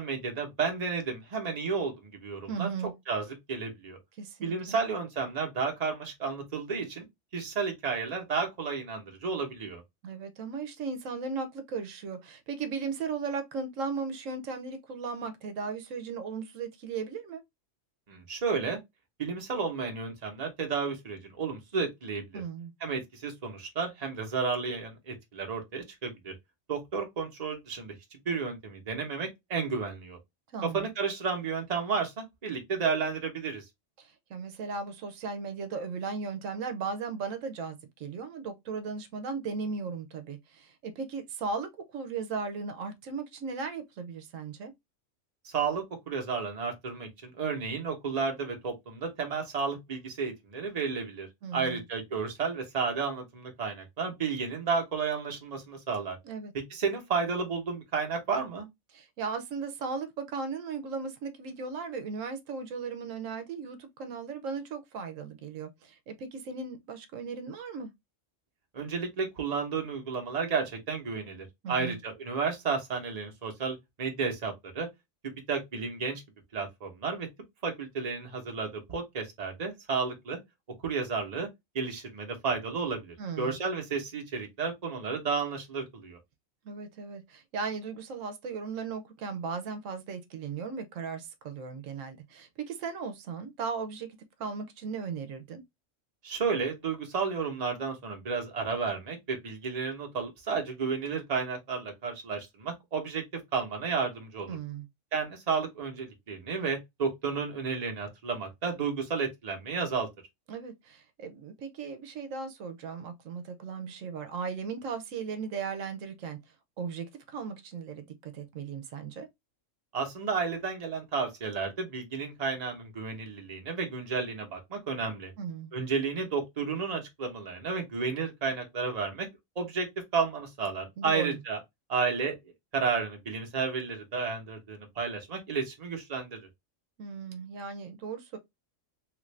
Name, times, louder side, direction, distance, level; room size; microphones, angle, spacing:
voice 1, 0.0-2.7 3.1-4.0 4.4-7.0 7.3-9.8 18.1-18.8 19.2-22.4 22.8-26.3 26.7-28.0 28.2-30.2 30.6-33.6 45.4-51.3 51.5-56.2 56.7-58.7 68.7-74.9 75.5-76.2 76.5-77.3 77.6-80.4 80.8-81.5 81.7-86.2 96.2-103.2 103.5-104.6 105.1-110.1 119.9-125.3 125.7-129.3 129.6-129.9 130.1-131.6 131.9-132.4 132.7-136.4, right 5 dB, 35° right, 0.9 m, -32 dB
voice 2, 2.5-2.9 4.2-4.8 10.0-17.4 22.3-22.7 30.5-30.9 34.0-44.7 51.4-51.8 56.2-56.5 58.9-67.9 71.6-72.0 83.2-83.6 86.6-94.1 94.4-95.6 104.5-104.9 110.5-116.4 116.8-119.3 125.4-125.7 131.0-131.4 137.0-138.4, right 5 dB, 80° right, 1.0 m, -37 dB
3.3 x 2.5 x 3.2 m
omnidirectional pair, 1.3 m